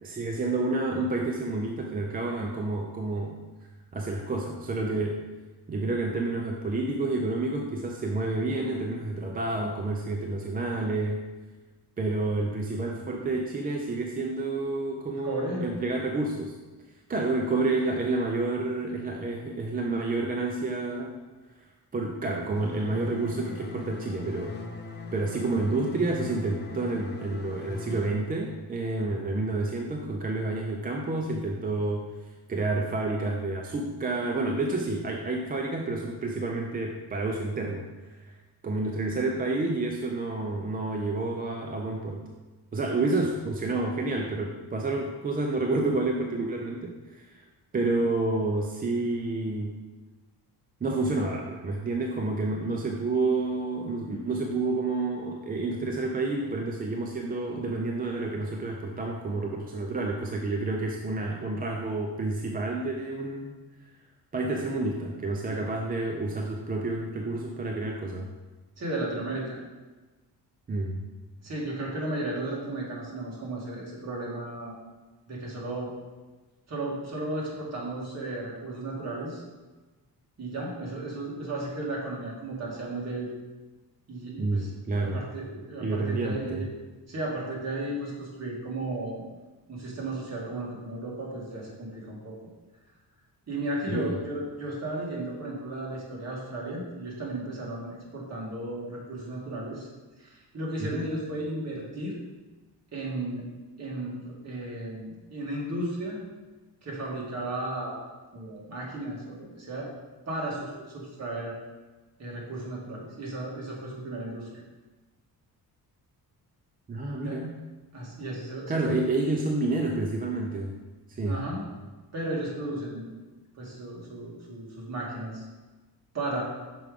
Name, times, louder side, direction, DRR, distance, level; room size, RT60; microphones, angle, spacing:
voice 1, 0.0-3.4 3.9-5.2 5.7-11.2 12.0-16.5 17.1-21.2 21.6-21.7 21.9-24.6 25.1-32.1 32.5-37.8 38.1-38.3 38.6-42.2 42.7-47.4 47.7-49.7 50.8-63.6 64.3-68.3 70.7-71.0 84.4-85.2 85.8-86.7 93.9-94.2 100.8-101.0 116.9-117.6 118.7-120.8 121.1-121.4, right 2 dB, 25° right, 1 dB, 0.4 m, -29 dB
voice 2, 15.1-15.7 65.5-65.6 68.8-69.6 71.4-74.8 75.3-75.9 76.7-79.4 80.4-83.3 84.1-86.7 87.1-89.2 89.7-92.4 93.5-99.9 100.2-102.2 102.9-103.4 103.8-106.2 106.8-108.0 108.3-109.9 110.3-111.5 112.2-114.6 117.2-117.4 117.9-118.9 121.3-121.7 122.1-123.1 123.6-125.4 126.1-126.4, right 1 dB, 40° right, -4 dB, 1.8 m, -34 dB
sound 1, 22.6-28.1, left 3 dB, 25° left, 0.5 m, -39 dB
6.0 x 4.7 x 5.1 m, 1.2 s
wide cardioid pair, 165°, 39 cm